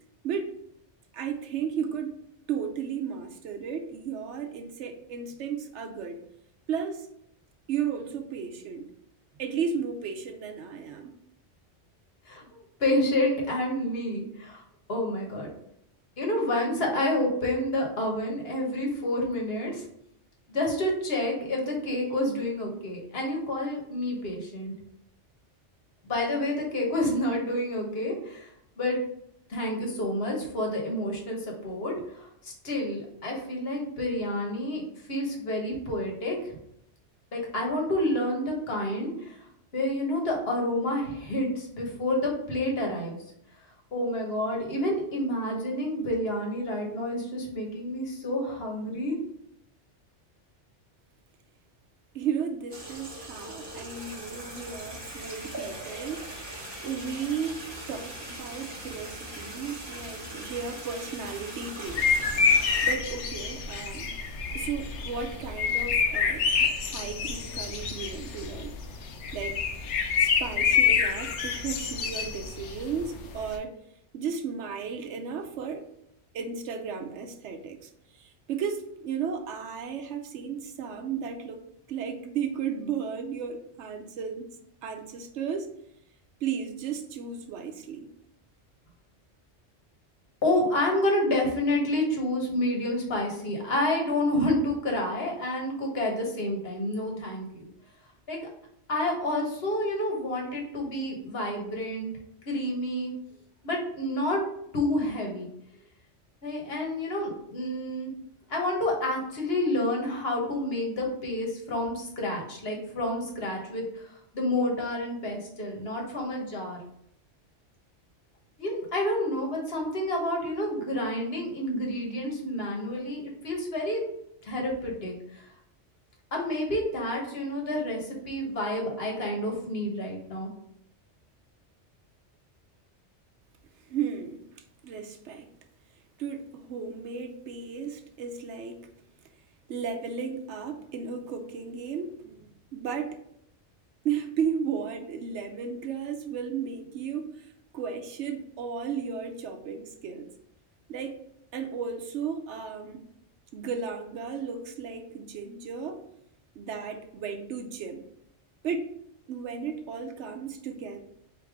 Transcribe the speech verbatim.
But I think you could totally master it. Your inse- instincts are good. Plus, you're also patient. At least more patient than I am. Patient and me. Oh my god. You know, once I opened the oven every four minutes just to check if the cake was doing okay, and you call me patient. By the way, the cake was not doing okay, but thank you so much for the emotional support. Still, I feel like biryani feels very poetic. Like, I want to learn the kind where, you know, the aroma hits before the plate arrives. Oh my god, even imagining biryani right now is just making me so hungry. You know, this is how I know we are food people. We talk about recipes like they are personality traits. But okay, um, so what kind of uh, high green curry do you want to learn? Like spicy enough to question your decisions, or just mild enough for Instagram aesthetics? Because you know, I have seen some that look like they could burn your ancestors. Ancestors, please just choose wisely. Oh, I'm gonna definitely choose medium spicy. I don't want to cry and cook at the same time. No, thank you. Like, I also, you know, want it to be vibrant, creamy, but not too heavy. Like, and you know, mm, I want to actually learn how to make the paste from scratch, like from scratch with the mortar and pestle, not from a jar. You, I don't know, but something about, you know, grinding ingredients manually, it feels very therapeutic. Or maybe that's, you know, the recipe vibe I kind of need right now. Hmm, respect. Dude, homemade paste is like leveling up in a cooking game, but be warned, lemongrass will make you question all your chopping skills. Like, and also, um, galanga looks like ginger that went to gym. But when it all comes together,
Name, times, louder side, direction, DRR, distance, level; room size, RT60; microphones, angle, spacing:
voice 1, 1.1-2.2 2.5-6.2 6.7-7.1 7.7-8.9 9.4-11.1 52.1-56.5 56.8-62.4 62.8-64.1 64.5-68.7 69.3-69.6 70.2-73.8 74.1-75.9 76.3-84.6 84.8-85.7 86.4-88.1 133.9-134.4 134.8-135.5 136.2-138.9 139.7-143.2 144.0-147.5 147.7-150.3 150.9-151.2 151.5-153.0 153.5-156.0 156.6-158.0 158.6-158.9 159.3-161.0, right 6 dB, 75° right, 5 dB, 0.9 m, -34 dB
voice 2, 12.8-14.6 14.9-15.5 16.2-19.8 20.5-24.7 26.1-28.5 28.8-29.0 29.5-34.8 35.1-36.4 37.3-39.1 39.7-43.2 43.9-49.2 90.4-97.7 98.3-98.4 98.9-102.1 102.5-103.1 103.6-104.4 104.7-105.4 106.4-108.1 108.5-113.8 114.3-116.8 118.6-124.0 124.4-125.1 126.3-130.5, left 1 dB, 60° left, 0 dB, 1.4 m, -29 dB
sound 1, 52.7-62.9, right 1 dB, 20° right, 1.1 m, -40 dB
sound 2, 61.9-73.5, left 6 dB, 80° left, 0.9 m, -27 dB
4.8 x 3.0 x 3.5 m, 0.73 s
omnidirectional pair, 1.2 m